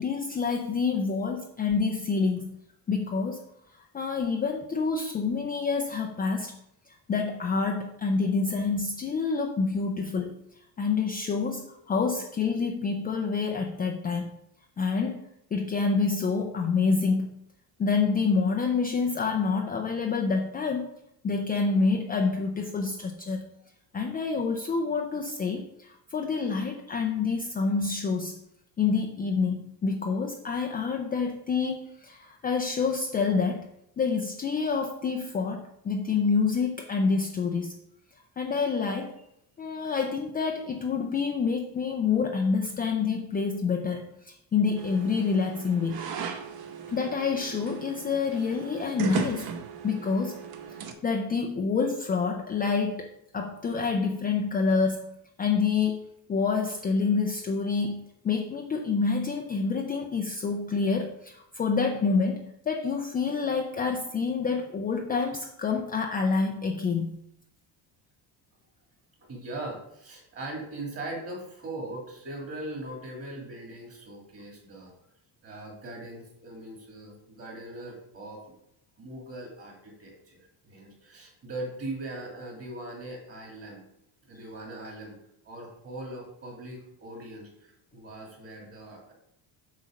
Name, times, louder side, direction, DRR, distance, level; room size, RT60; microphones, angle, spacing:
voice 1, 0.0-2.6 2.9-3.4 3.9-6.6 6.9-10.4 10.8-14.3 14.8-15.2 15.5-17.4 17.8-20.9 21.2-23.5 23.9-28.4 28.8-33.7 34.0-37.8 38.4-39.2 39.6-46.0 46.9-49.5 49.8-50.4 51.0-55.0 55.4-56.0 56.3-67.2, left 5 dB, 20° left, 3 dB, 0.4 m, -27 dB
sound 1, 44.8-50.9, right 6 dB, 55° right, 1.0 m, -37 dB
voice 2, 69.3-74.9 75.4-78.4 79.0-83.8 84.2-85.1 85.4-89.1, right 2 dB, 30° right, -1 dB, 2.6 m, -40 dB
7.8 x 4.2 x 6.2 m, 0.79 s
cardioid pair, 170°, 45 cm